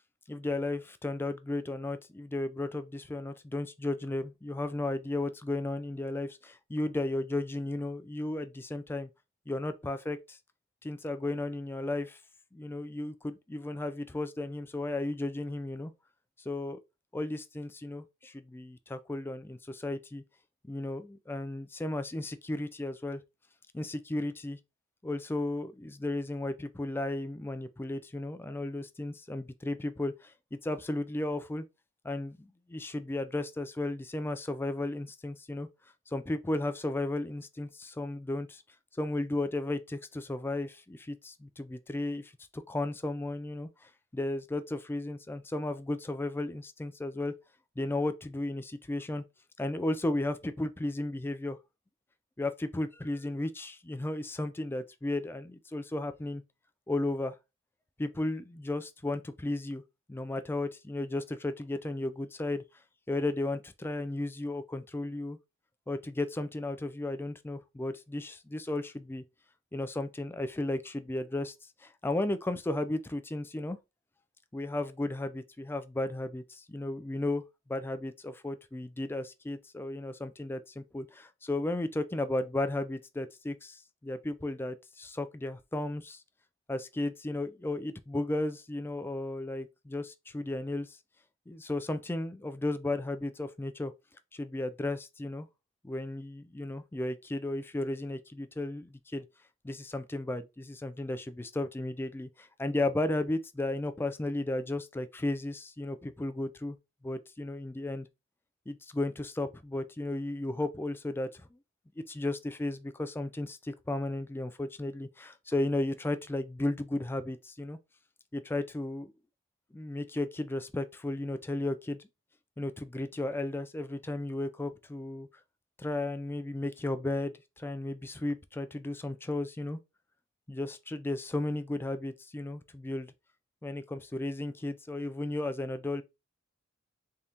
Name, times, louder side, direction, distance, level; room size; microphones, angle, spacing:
voice 1, 0.3-9.1 9.5-10.4 10.8-12.2 12.5-15.9 16.4-16.8 17.1-20.2 20.6-23.2 23.7-24.6 25.0-31.7 32.0-35.7 36.1-38.6 39.0-47.3 47.8-49.2 49.6-51.6 52.4-56.4 56.9-57.4 58.0-59.8 60.1-62.6 63.1-65.4 65.9-69.2 69.7-71.5 71.8-73.8 74.5-77.4 77.7-86.2 86.7-91.0 91.5-93.9 94.3-95.5 95.8-99.3 99.6-106.8 107.0-108.1 108.7-111.6 112.1-117.8 118.3-119.1 119.7-122.0 122.6-125.3 125.8-129.8 130.5-133.1 133.6-136.0, left 2 dB, 10° left, 0.3 m, -34 dB
3.7 x 3.4 x 2.8 m
head